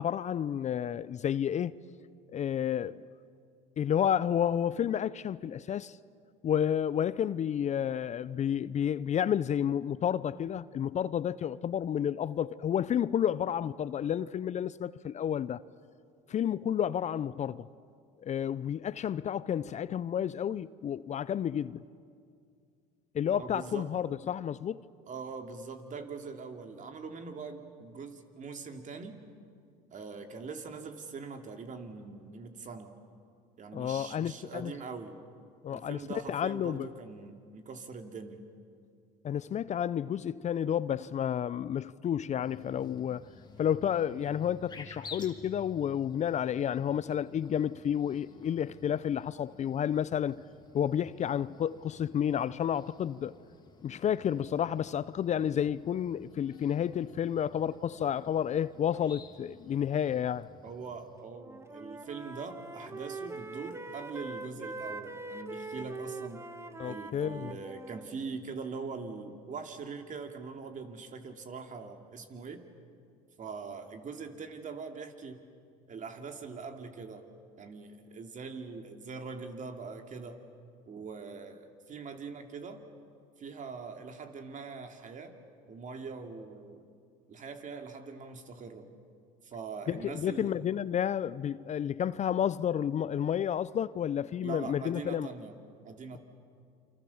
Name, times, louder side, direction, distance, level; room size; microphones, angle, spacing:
voice 1, 0.0-1.8 2.3-3.0 3.8-6.0 6.4-15.6 16.3-17.7 18.2-21.8 23.1-24.8 33.7-34.7 35.6-36.9 39.2-43.2 43.6-50.4 50.7-53.3 53.8-60.5 66.8-67.5 89.9-95.3, left 9 dB, 40° left, 0.6 m, -31 dB
voice 2, 23.4-23.9 25.1-29.2 29.9-33.0 33.6-35.2 35.7-38.4 60.6-66.5 66.8-72.6 73.4-75.4 75.9-77.2 77.6-80.4 80.9-82.9 83.4-85.4 85.7-86.8 87.3-88.9 89.4-90.5 94.4-95.5 95.8-96.2, right 4 dB, 45° right, 2.8 m, -42 dB
sound 1, 42.4-61.3, left 4 dB, 25° left, 2.5 m, -53 dB
Wind instrument woodwind instrument, 61.3-68.1, right 3 dB, 15° right, 1.5 m, -43 dB
28.5 x 25.5 x 7.1 m
supercardioid pair, 85°, 18 cm